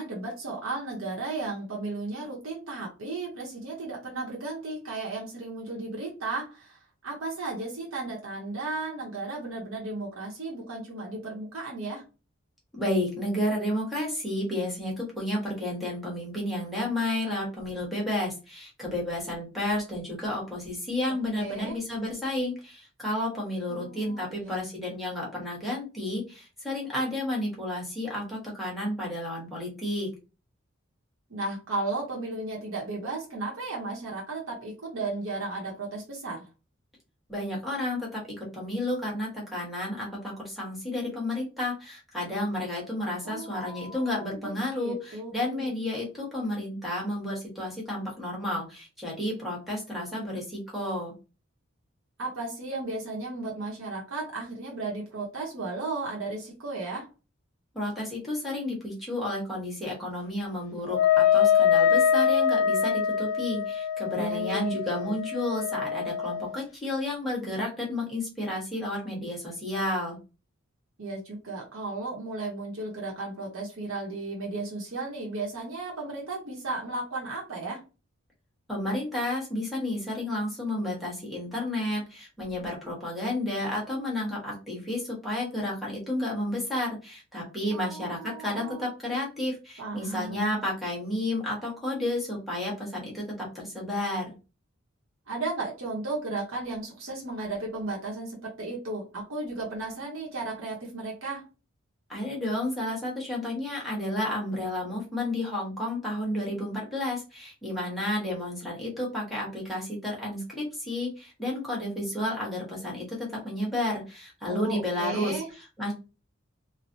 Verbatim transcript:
debat soal negara yang pemilunya rutin tapi presidennya tidak pernah berganti, kayak yang sering muncul di berita. Apa saja sih tanda-tanda negara benar-benar demokrasi bukan cuma di permukaan ya? Baik, negara demokrasi biasanya tuh punya pergantian pemimpin yang damai lewat pemilu bebas, kebebasan pers, dan juga oposisi yang benar-benar Oke. bisa bersaing. Kalau pemilu rutin Oh, tapi iya. presidennya nggak pernah ganti, sering ada manipulasi atau tekanan pada lawan politik. Nah, kalau pemilunya tidak bebas, kenapa ya masyarakat tetap ikut dan jarang ada protes besar? Banyak orang tetap ikut pemilu karena tekanan atau takut sanksi dari pemerintah. Kadang mereka itu merasa suaranya itu nggak Oh, berpengaruh begitu. dan media itu pemerintah membuat situasi tampak normal. Jadi protes terasa berisiko. Apa sih yang biasanya membuat masyarakat akhirnya berani protes walau ada risiko ya? Protes itu sering dipicu oleh kondisi ekonomi yang memburuk atau skandal besar yang nggak bisa ditutupi. Keberanian Baik. juga muncul saat ada kelompok kecil yang bergerak dan menginspirasi lewat media sosial. Ya juga, kalau mulai muncul gerakan protes viral di media sosial nih, biasanya pemerintah bisa melakukan apa ya? Pemerintah bisa nih sering langsung membatasi internet, menyebar propaganda, atau menangkap aktivis supaya gerakan itu nggak membesar. Tapi masyarakat kadang tetap Oh, kreatif, misalnya paham. pakai meme atau kode supaya pesan itu tetap tersebar. Ada nggak contoh gerakan yang sukses menghadapi pembatasan seperti itu? Aku juga penasaran nih cara kreatif mereka. Ada dong, salah satu contohnya adalah Umbrella Movement di Hong Kong tahun dua ribu empat belas, di mana demonstran itu pakai aplikasi terenskripsi dan kode visual agar pesan itu tetap menyebar. Lalu di Oh, oke. Belarus,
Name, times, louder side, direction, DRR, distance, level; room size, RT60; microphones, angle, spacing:
voice 1, 0.0-12.0 21.3-21.8 23.7-24.7 31.3-36.5 43.2-45.7 52.2-57.1 64.1-65.2 71.0-77.8 87.6-88.8 89.8-90.6 95.3-101.5 114.5-115.5, right 3 dB, 80° right, -3 dB, 0.9 m, -35 dB
voice 2, 12.7-30.1 37.3-38.2 38.5-51.1 57.7-70.2 78.7-94.3 102.1-113.2 113.4-115.9, left 1 dB, ahead, -4 dB, 1.2 m, -31 dB
Wind instrument woodwind instrument, 60.9-66.6, left 8 dB, 75° left, 0.4 m, -24 dB
3.1 x 2.0 x 2.6 m, 0.31 s
head